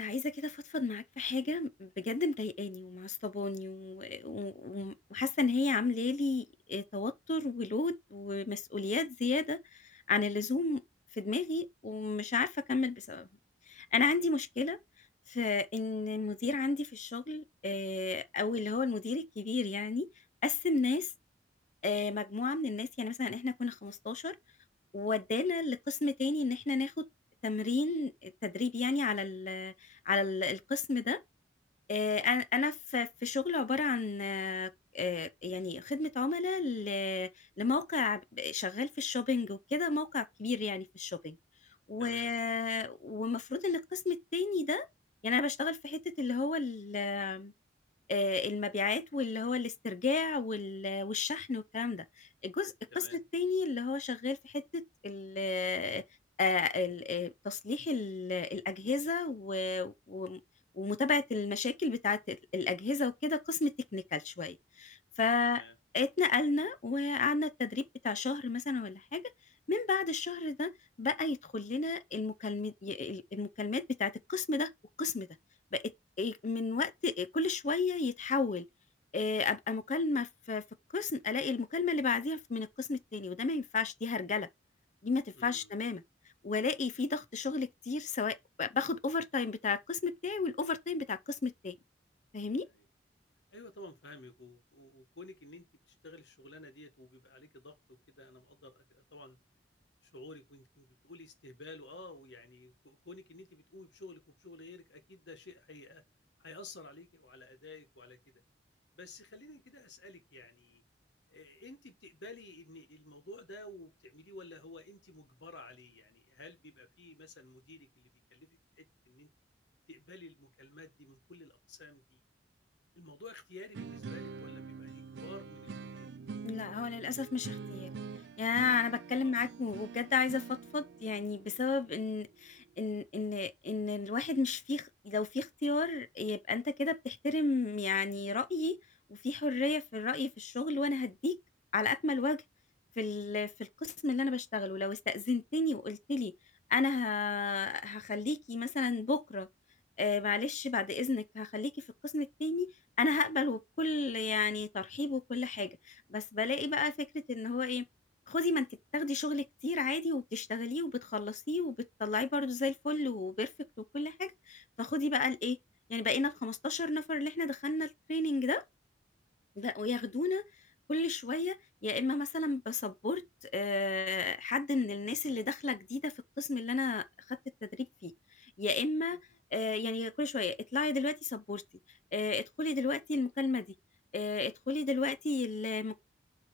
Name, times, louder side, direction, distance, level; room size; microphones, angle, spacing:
voice 1, 0.0-9.6 9.9-10.8 11.2-13.3 13.7-14.8 15.3-20.1 20.4-21.1 21.8-24.3 24.9-27.1 27.4-29.7 30.1-31.2 31.9-37.3 37.6-41.4 41.9-44.9 45.2-47.5 48.1-52.7 53.1-56.0 56.4-60.4 60.7-65.6 65.9-69.2 69.7-70.7 71.0-74.7 75.0-75.3 75.7-75.8 76.2-78.7 79.1-80.6 80.9-84.5 85.0-86.0 86.4-91.8 92.3-92.7 126.4-127.9 128.4-138.8 139.1-141.4 141.7-142.4 143.0-146.3 146.7-149.5 150.0-151.7 152.0-152.7 153.0-157.8 158.3-158.7 158.9-163.5 163.9-165.6 165.9-168.6 169.6-170.4 170.9-171.6 171.8-178.1 178.6-179.2 179.5-181.6 182.1-183.7 184.1-186.0, left 4 dB, 45° left, 0.6 m, -32 dB
voice 2, 42.0-42.3 52.9-53.2 65.4-65.7 85.3-85.7 92.7-92.8 93.5-99.4 100.0-106.0 106.4-108.4 109.0-110.8 111.3-118.5 118.8-119.3 119.9-122.2 122.9-126.1 129.2-129.5 175.0-175.4 179.1-179.4, left 2 dB, 80° left, 1.5 m, -52 dB
sound 1, 123.7-132.7, right 5 dB, 70° right, 0.4 m, -45 dB
7.1 x 3.2 x 5.8 m
head